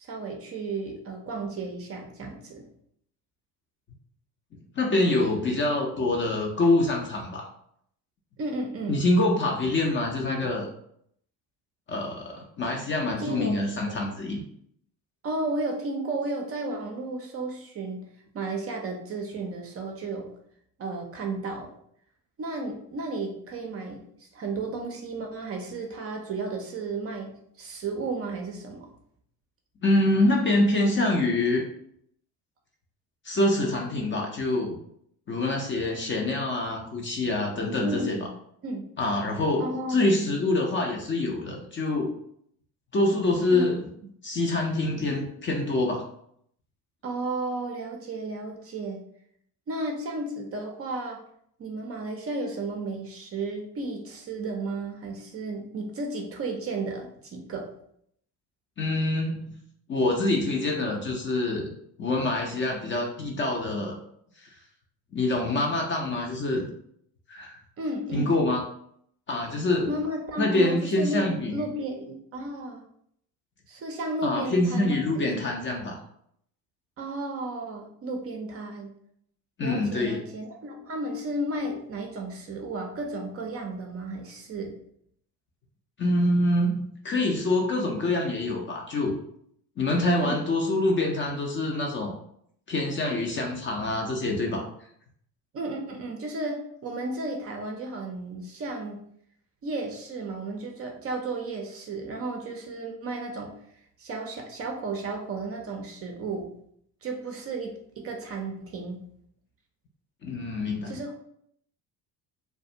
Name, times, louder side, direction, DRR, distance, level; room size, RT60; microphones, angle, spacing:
voice 1, 0.0-2.7 8.4-9.0 13.2-14.2 15.2-18.1 18.3-20.3 20.8-21.7 22.4-28.9 37.8-38.3 38.6-38.9 39.6-40.1 43.5-43.7 47.0-49.0 49.7-51.2 51.6-57.7 67.8-68.3 69.9-72.8 73.7-75.2 77.0-78.9 79.6-84.7 90.2-90.4 95.5-99.0 99.6-103.5 104.0-106.5 107.0-109.0 110.8-111.1, right 2 dB, 30° right, 2 dB, 0.5 m, -33 dB
voice 2, 4.8-7.5 8.9-10.7 11.9-14.4 29.8-31.6 33.2-34.8 35.3-38.2 39.0-42.2 42.9-43.8 44.2-46.0 58.8-59.6 59.9-61.7 62.0-64.0 64.4-64.6 65.1-66.7 67.3-67.6 68.1-68.6 69.3-70.0 70.4-71.7 74.2-76.0 79.6-80.2 86.0-89.2 89.8-92.2 92.7-94.7 110.2-111.0, left 2 dB, 25° left, 1 dB, 0.5 m, -25 dB
2.3 x 2.2 x 2.7 m, 0.69 s
hypercardioid pair, 65°, 47 cm